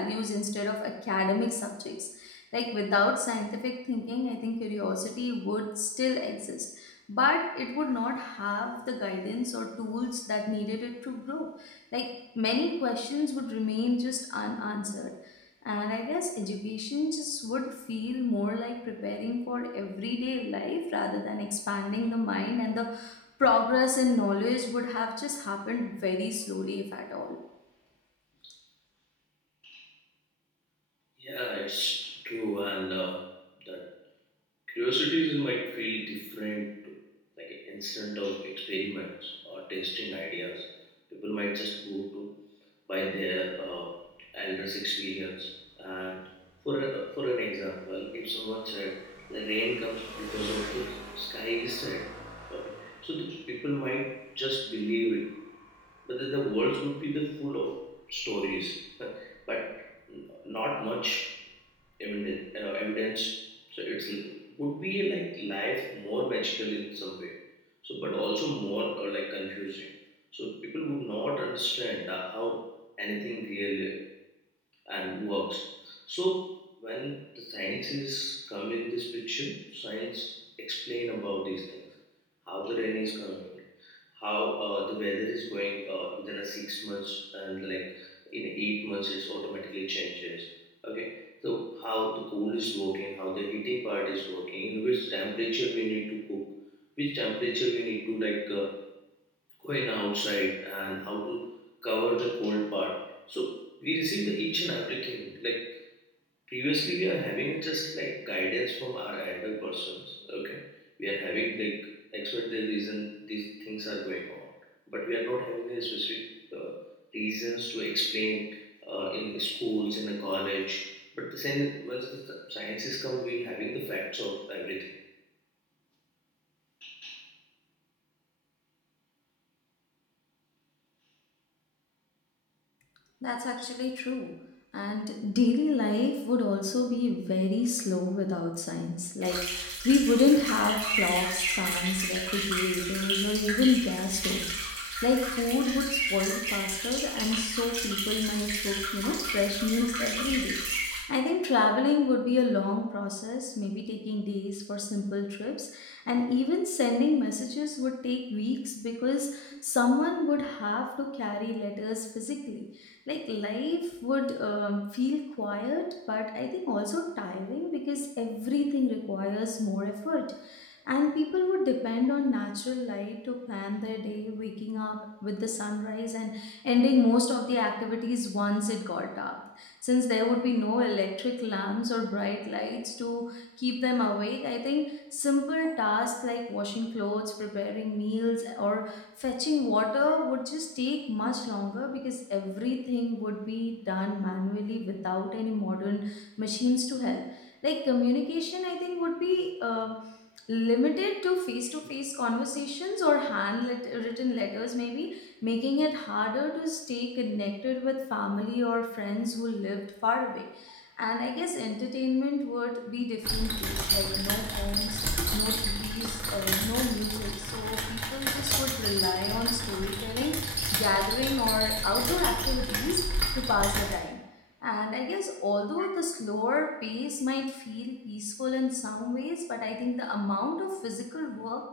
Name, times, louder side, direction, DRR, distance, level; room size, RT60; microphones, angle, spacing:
voice 1, 0.0-12.1 12.4-15.3 15.6-27.4 133.2-134.3 134.7-197.2 197.6-200.0 200.5-224.2 224.6-231.6, left 4 dB, 75° left, 4 dB, 0.3 m, -30 dB
voice 2, 31.2-33.3 33.6-33.8 34.7-36.9 37.4-40.7 41.2-42.3 42.9-44.0 44.3-45.5 45.8-46.3 46.6-49.0 49.3-52.1 52.5-55.3 56.1-57.8 58.1-59.8 60.1-61.3 62.0-63.4 63.7-67.3 67.8-69.9 70.3-72.7 73.0-74.0 74.9-76.5 76.8-81.8 82.5-90.5 90.8-96.4 97.0-98.8 99.6-101.5 101.8-105.6 106.5-110.6 111.0-114.5 114.9-116.2 116.5-116.8 117.1-124.9 126.8-127.2 197.0-197.1, equal, 10° left, -7 dB, 0.9 m, -33 dB
Engine, 43.4-62.9, equal, 35° right, 1.3 m, -48 dB
sound 1, 139.2-151.0, right 2 dB, 65° right, 0.9 m, -33 dB
sound 2, 213.2-223.9, right 1 dB, 10° right, 0.3 m, -31 dB
3.3 x 2.5 x 3.9 m, 0.90 s
head